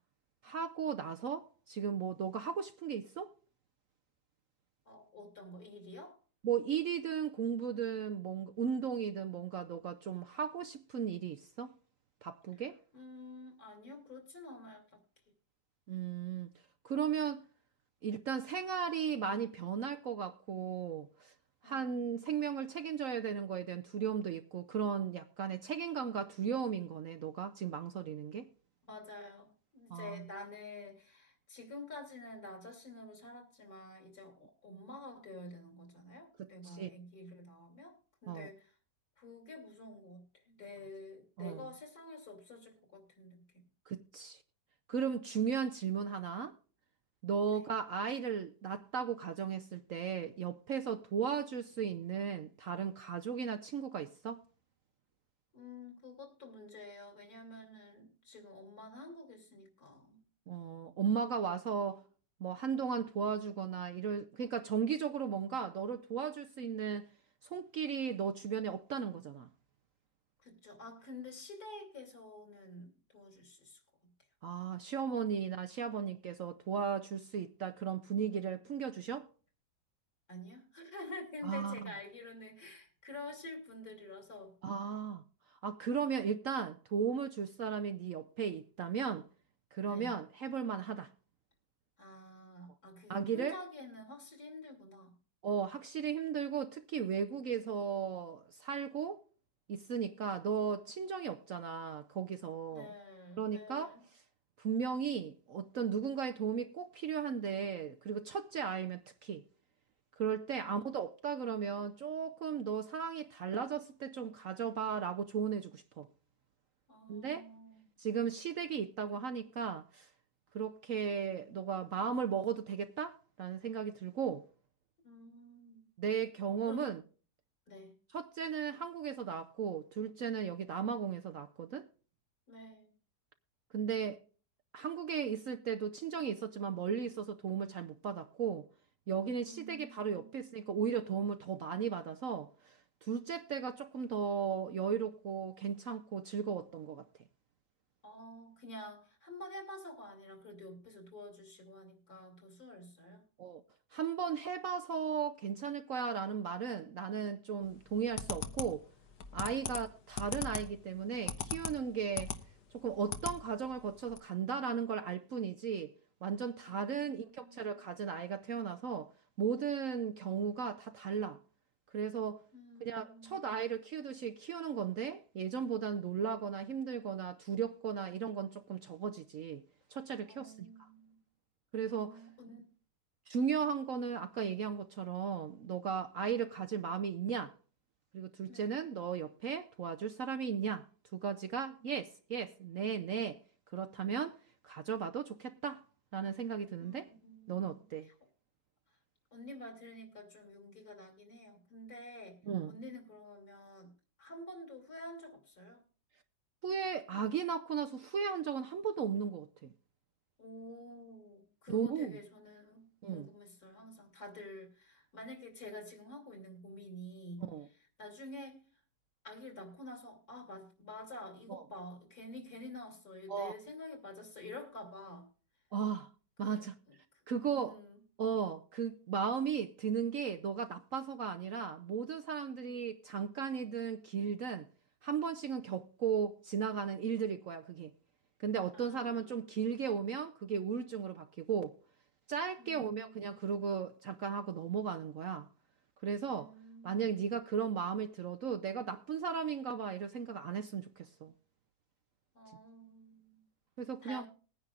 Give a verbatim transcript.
하고 나서 지금 뭐 너가 하고 싶은 게 있어? 어, 어떤 거, 일이요? 뭐 일이든 공부든 뭔가 운동이든 뭔가 너가 좀 하고 싶은 일이 있어? 바쁘게? 음, 아니요. 그렇진 않아요, 딱히. 음, 그러면 일단 생활이 많이 변할 것 같고, 네. 한 생명을 책임져야 되는 거에 대한 두려움도 있고, 그런 약간의 책임감과 두려움인 거네, 너가 지금 망설이는 게? 맞아요. 이제 아, 나는 지금까지는 나 자신으로 살았지만 이제 어- 엄마가 되어야 되는 거잖아요? 내가 그치. 아기를 낳으면? 어, 근데 그게 무서운 것 같아. 내, 내가 어, 세상에서 없어질 것 같은 느낌. 그치. 그럼 중요한 질문 하나. 네. 너가 아이를 낳았다고 가정했을 때 옆에서 도와줄 수 있는 다른 가족이나 친구가 있어? 음, 그것도 문제예요. 왜냐면은 지금 엄마는 한국에 있으니까. 어, 엄마가 와서 뭐 한동안 도와주거나 이럴, 그러니까 정기적으로 뭔가 너를 도와줄 수 있는 손길이 너 주변에 없다는 거잖아. 그쵸. 아, 근데 시댁에서는 도와줄 수 있을 것 같아요. 아, 시어머니나 시아버님께서 도와줄 수 있다 그런 분위기를 풍겨주셔? 아니요? 근데 제가 아, 알기로는 그러실 분들이라서. 아, 아, 그러면 일단 도움을 줄 사람이 네 옆에 있다면 네. 그러면 해볼 만하다. 아, 아, 그게 혼자 아기를 하기에는 확실히 힘들구나. 어, 확실히 힘들고 특히 외국에서 살고 있으니까 너 친정이 없잖아, 거기서. 네, 그러니까 네, 분명히 어떤 누군가의 도움이 꼭 필요한데, 그리고 첫째 아이면 특히. 그럴 때 아무도 없다 그러면 조금 너 상황이 달라졌을 때 좀 가져봐 라고 조언해주고 싶어. 근데 아, 지금 시댁이 있다고 하니까 그렇게 너가 마음을 먹어도 되겠다? 라는 생각이 들고, 음, 내 그럼, 경험은 네, 첫째는 한국에서 나왔고, 둘째는 여기 남아공에서 나왔거든? 네, 근데 한국에 있을 때도 친정이 있었지만 멀리 있어서 도움을 잘 못 받았고, 여기는 시댁이 바로 옆에 음, 있으니까 오히려 도움을 더 많이 받아서, 둘째 때가 조금 더 여유롭고 괜찮고 즐거웠던 것 같아. 어, 그냥 한 번 해봐서가 아니라 그래도 옆에서 도와주시고 하니까 더 수월했어요. 어, 한번 해봐서 괜찮을 거야 라는 말은 나는 좀 동의할 수 없고, 아이가 다른 아이기 때문에 키우는 게 조금 어떤 과정을 거쳐서 간다라는 걸 알 뿐이지, 완전 다른 인격체를 가진 아이가 태어나서 모든 경우가 다 달라. 그래서 그냥 첫 음, 아이를 키우듯이 키우는 건데, 예전보다는 놀라거나 힘들거나 두렵거나 이런 건 조금 적어지지. 첫째를 어, 키웠으니까. 그래서 어, 음, 중요한 거는 아까 얘기한 것처럼 너가 아이를 가질 마음이 있냐? 그리고 네. 둘째는 너 옆에 도와줄 사람이 있냐? 두 가지가 yes, yes, 네, 네. 그렇다면 가져봐도 좋겠다. 라는 생각이 드는데 너는 음, 어때? 언니 말 들으니까 좀 용기가 나긴 해요. 근데 응. 언니는 그러면 한 번도 후회한 적 없어요? 후회, 아기 낳고 나서 후회한 적은 한 번도 없는 것 같아. 오, 그거 되게 너무? 저는 응. 궁금했어요. 항상 다들 만약에 제가 지금 하고 있는 고민이 어. 나중에 아기를 낳고 나서 아, 마, 맞아. 이것 어. 봐. 괜히 괜히 나왔어. 이거 내 어. 생각이 맞았어. 이럴까 봐. 아, 그, 맞아. 그 그거, 음, 어, 그 마음이 드는 게 너가 나빠서가 아니라 모든 사람들이 잠깐이든 길든 한 번씩은 겪고 지나가는 일들일 거야, 그게. 근데 어떤 사람은 좀 아, 길게 오면 그게 우울증으로 바뀌고 짧게 오면 그냥 음, 그러고 잠깐 하고 넘어가는 거야. 그래서 만약 음, 네가 그런 마음을 들어도 내가 나쁜 사람인가 봐 이런 생각 안 했으면 좋겠어. 어, 그래서 그냥 다,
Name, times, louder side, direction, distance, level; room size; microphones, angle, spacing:
voice 1, 0.4-3.3 6.4-11.7 12.2-12.8 15.9-16.5 16.8-17.4 18.0-21.3 21.6-28.5 29.9-30.2 36.4-36.9 38.3-38.5 41.4-41.6 43.9-44.4 44.9-46.6 47.2-54.4 60.5-62.0 62.4-67.1 67.4-69.5 74.4-79.3 81.4-81.9 84.6-85.2 85.6-89.3 89.7-91.1 93.1-93.6 95.4-99.2 99.7-102.9 103.4-104.0 104.6-109.4 110.2-116.1 117.1-117.4 118.0-120.1 120.5-124.5 126.0-127.0 128.1-131.9 133.7-134.2 134.7-138.7 139.1-147.1 153.4-153.6 153.9-158.9 159.3-162.3 162.7-165.9 166.2-169.1 169.4-171.4 171.9-172.4 172.8-179.6 179.9-180.5 181.7-182.2 183.3-187.5 188.1-190.8 191.1-193.4 193.7-194.4 194.6-195.8 196.1-197.1 197.5-198.1 202.5-202.7 206.6-209.7 211.7-212.2 213.0-213.3 217.5-217.7 221.5-221.6 223.3-223.5 225.7-226.1 226.4-226.7 227.3-227.7 228.2-234.7 235.0-237.9 238.4-241.7 242.3-245.5 246.0-246.5 246.8-251.3 253.8-254.2, right 7 dB, 60° right, 0.9 m, -36 dB
voice 2, 4.9-6.2 12.9-15.0 21.6-21.9 28.9-38.7 39.2-43.4 47.5-47.7 55.5-60.2 70.4-73.8 80.3-84.6 89.9-90.1 92.0-95.1 102.7-104.0 110.5-110.8 116.9-117.9 125.0-125.8 126.7-127.0 127.7-127.9 132.5-132.9 139.4-140.3 148.0-153.3 159.6-159.9 166.7-167.9 172.5-173.6 180.3-181.2 181.9-182.7 188.5-188.8 196.8-197.9 199.3-202.4 202.7-203.9 204.2-205.8 210.4-217.5 218.0-218.7 219.2-225.3 226.4-226.9 227.5-228.0 232.6-232.8 238.7-239.4 242.6-243.5 246.3-247.2 252.3-253.5 254.0-254.3, left 1 dB, 60° left, 3.4 m, -49 dB
sound 1, 157.8-162.4 162.8-163.4 163.7-163.8 164.1-164.2, left 7 dB, 75° left, 1.7 m, -39 dB
21.0 x 9.8 x 2.4 m
omnidirectional pair, 1.8 m